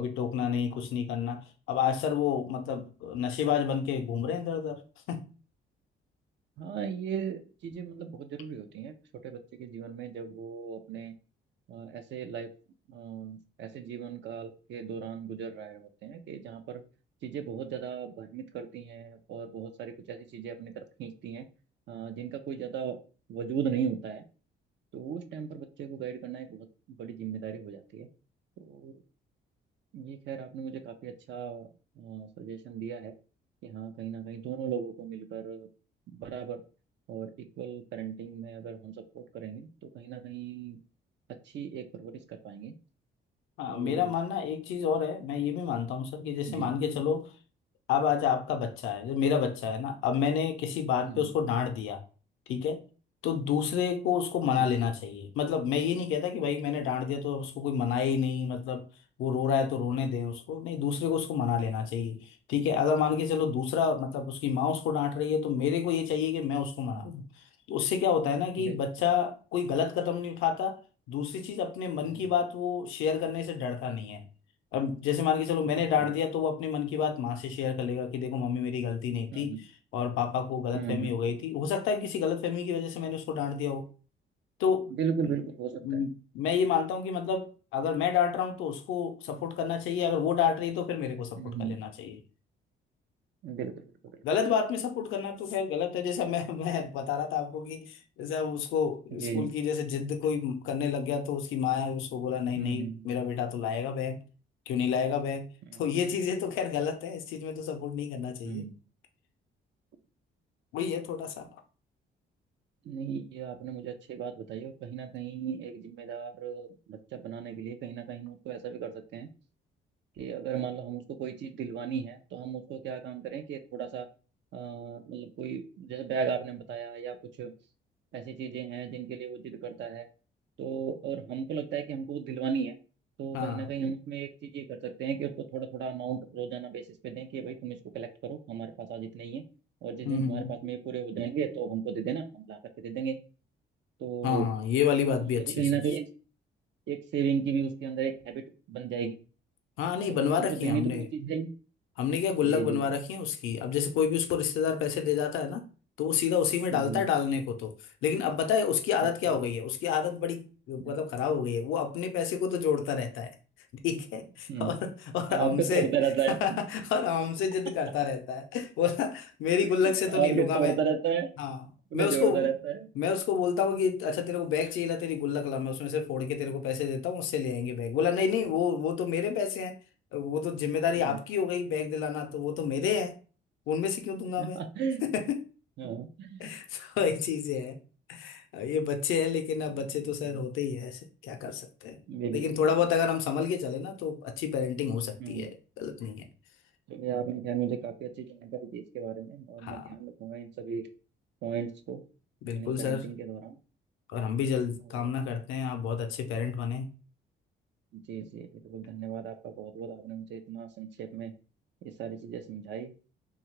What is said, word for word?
कोई टोकना नहीं, कुछ नहीं करना। अब आज सर वो मतलब नशेबाज बन के घूम रहे हैं इधर उधर। हाँ, ये चीज़ें मतलब बहुत ज़रूरी होती हैं छोटे बच्चे के जीवन में, जब वो अपने अ, ऐसे लाइफ ऐसे जीवन काल के दौरान गुजर रहे होते हैं कि जहाँ पर चीज़ें बहुत ज़्यादा भ्रमित करती हैं और बहुत सारी कुछ ऐसी चीज़ें अपनी तरफ खींचती हैं अ, जिनका कोई ज़्यादा वजूद नहीं होता है। तो उस टाइम पर बच्चे को गाइड करना एक बहुत बड़ी जिम्मेदारी हो जाती है। तो ये खैर आपने मुझे काफ़ी अच्छा सजेशन दिया है कि हाँ, कहीं ना कहीं दोनों लोगों को मिलकर बराबर और इक्वल पेरेंटिंग में अगर हम सपोर्ट करेंगे तो कहीं ना कहीं अच्छी एक परवरिश कर पाएंगे। हाँ, मेरा तो मानना एक चीज और है, मैं ये भी मानता हूँ सर कि जैसे जी। मान के चलो, अब आज आपका बच्चा है, जो मेरा बच्चा है ना, अब मैंने किसी बात पे हम्म। उसको डांट दिया, ठीक है, तो दूसरे को उसको मना जी। लेना चाहिए। मतलब मैं ये नहीं कहता कि भाई मैंने डांट दिया तो उसको कोई मनाए ही नहीं, मतलब वो रो रहा है तो रोने दें उसको, नहीं, दूसरे को उसको मना लेना चाहिए। ठीक है, अगर मान के चलो दूसरा मतलब उसकी माँ उसको डांट रही है तो मेरे को ये चाहिए कि मैं उसको मना दूं। तो उससे क्या होता है ना कि बिल्कुल। बच्चा कोई गलत कदम नहीं उठाता। दूसरी चीज, अपने मन की हम्म। बात वो शेयर करने से डरता नहीं है। अब जैसे मान के चलो मैंने डांट दिया तो वो अपने मन की बात माँ से शेयर कर लेगा कि देखो मम्मी, मेरी गलती नहीं थी हम्म। और पापा को गलतफहमी हम्म। हो गई थी, हो सकता है किसी गलतफहमी की वजह से मैंने उसको डांट दिया हो। तो बिल्कुल बिल्कुल हो सकता है। म- मैं ये मानता हूँ कि मतलब अगर मैं डांट रहा हूँ तो उसको सपोर्ट करना चाहिए, अगर वो डांट रही है तो फिर मेरे को सपोर्ट कर हम्म। लेना चाहिए। बिल्कुल बिल्कुल बिल्कुल। गलत बात में सपोर्ट करना तो खैर गलत है, जैसा मैं मैं बता रहा था आपको कि जैसे अब उसको जी। स्कूल की जैसे जिद कोई करने लग गया तो उसकी माँ है उसको बोला नहीं नहीं हम्म। मेरा बेटा तो लाएगा बैग, क्यों नहीं लाएगा बैग। तो हम्म। ये चीजें तो खैर गलत है, इस चीज में तो सपोर्ट नहीं करना चाहिए। हम्म। वही है थोड़ा सा। नहीं, ये आपने मुझे अच्छी बात बताई, और कहीं ना कहीं एक जिम्मेदार बच्चा बनाने के लिए कहीं ना कहीं हम उसको ऐसा भी कर सकते हैं कि अगर मान लो हम उसको कोई चीज़ दिलवानी है तो हम उसको क्या काम करें कि थोड़ा सा अ, मतलब कोई, जैसे बैग आपने बताया या कुछ ऐसी चीज़ें हैं जिनके लिए वो जिद करता है, तो और हमको लगता है कि हमको वो दिलवानी है, तो कहीं ना हाँ, कहीं हम उसमें एक चीज़ ये कर सकते हैं कि उसको थोड़ा थोड़ा अमाउंट रोजाना बेसिस पे दें कि भाई तुम इसको कलेक्ट करो, हमारे पास आज इतने ही है, और जिस दिन तुम्हारे हम्म, पास में ये पूरे हो जाएंगे तो हमको दे देना, हम ला करके दे देंगे। तो हाँ, ये वाली बात भी उससे भी अच्छी कहीं ना कहीं सोच। एक, एक सेविंग की भी उसके अंदर एक हैबिट बन जाएगी, हाँ, नहीं, बनवा क्योंकि रखी है दिल्ली तो हमने। वो चीज़ है ही। हमने क्या गुल्लक जी जी बनवा जी। रखी है उसकी, अब जैसे कोई भी उसको रिश्तेदार पैसे दे जाता है ना तो वो सीधा उसी में डालता है, हम्म। डालने को तो। लेकिन अब पता है उसकी आदत क्या अच्छा। हो गई है, उसकी आदत बड़ी मतलब खराब हो गई है, वो अपने पैसे को तो जोड़ता रहता है। ठीक है। और और हम्म। आपके हमसे तोड़ता रहता है। और हमसे जिद करता रहता है, बोला मेरी गुल्लक से तो नहीं आपके लूंगा मैं। तोड़ता रहता है, हाँ, मैं तुम्हें उसको जोड़ता रहता है। मैं उसको बोलता हूँ कि अच्छा तेरे को बैग चाहिए ना, तेरी गुल्लक ला, मैं उसमें से फोड़ के तेरे को पैसे देता हूँ, उससे ले आएंगे बैग। बोला नहीं नहीं, वो वो तो मेरे पैसे हैं, वो तो जिम्मेदारी हम्म। आपकी हो गई बैग दिलाना, तो वो तो मेरे हैं, उनमें से क्यों दूंगा मैं। हाँ। तो एक चीज ये है, ये बच्चे हैं, लेकिन अब बच्चे तो शायद होते ही है ऐसे, क्या कर सकते हैं। लेकिन बिल्कुल। थोड़ा बहुत अगर हम संभल के चले ना तो अच्छी पेरेंटिंग हो सकती है, हम्म। गलत नहीं है। चलिए, आपने क्या मुझे काफ़ी अच्छी जानकारी दी इसके बारे में, और मैं हाँ, ध्यान रखूंगा इन सभी पॉइंट्स को अपनी बिल्कुल सर। पेरेंटिंग के दौरान। और हम भी जल्द और कामना करते हैं आप बहुत अच्छे पेरेंट बने। जी जी बिल्कुल, धन्यवाद आपका बहुत बहुत, आपने मुझे इतना संक्षेप में ये सारी चीज़ें समझाई।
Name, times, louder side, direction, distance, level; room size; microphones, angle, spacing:
voice 1, 0.0-4.8 5.1-5.3 43.6-47.3 47.9-52.0 52.5-52.8 53.2-58.9 59.2-67.3 67.7-70.8 71.1-74.2 74.7-79.5 79.9-83.9 84.6-84.9 85.8-92.2 94.2-104.2 104.7-105.5 105.8-108.6 110.7-111.5 133.3-133.7 140.0-140.5 144.2-145.7 149.8-151.0 152.0-155.7 156.0-157.7 158.0-163.3 163.8-165.9 166.3-170.8 171.4-171.6 171.9-172.5 173.0-179.7 180.1-183.1 183.7-184.6 185.0-185.4 186.4-187.8 188.1-192.0 192.3-195.5 195.8-196.3 199.6-199.9 202.4-203.1 204.1-206.9, left 7 dB, 85° left, 0.5 m, -29 dB
voice 2, 6.6-8.9 9.2-11.1 11.7-12.5 12.9-16.8 17.2-21.5 21.9-23.0 23.3-24.2 24.9-26.7 27.0-28.1 28.6-29.0 29.9-31.7 32.0-33.1 33.6-35.7 36.1-36.6 37.1-40.8 41.5-42.7 43.7-44.1 46.4-46.7 51.0-51.3 54.6-54.7 66.9-67.1 68.6-68.8 72.1-72.3 75.8-76.1 79.3-79.6 80.7-81.1 84.9-86.0 91.4-91.8 93.4-93.8 99.1-99.5 102.6-103.1 105.7-105.8 108.4-108.7 112.9-119.3 120.2-124.1 124.5-127.5 128.1-130.1 130.6-132.7 133.2-139.4 139.8-143.2 144.0-144.5 145.5-146.1 146.9-148.4 148.7-149.2 150.2-151.5 152.4-152.9 156.7-157.1 159.0-159.1 160.8-161.0 164.5-164.7 165.3-166.6 169.6-171.3 171.9-172.9 181.0-181.2 184.4-185.0 185.8-186.5 190.2-190.4 192.1-192.9 195.2-195.6 196.9-200.9 201.4-202.0 202.5-203.6 205.0-205.1 207.9-211.3 211.8-212.9, right 7 dB, 65° right, 0.5 m, -35 dB
2.8 x 2.3 x 3.0 m
cardioid pair, 90°, 20 cm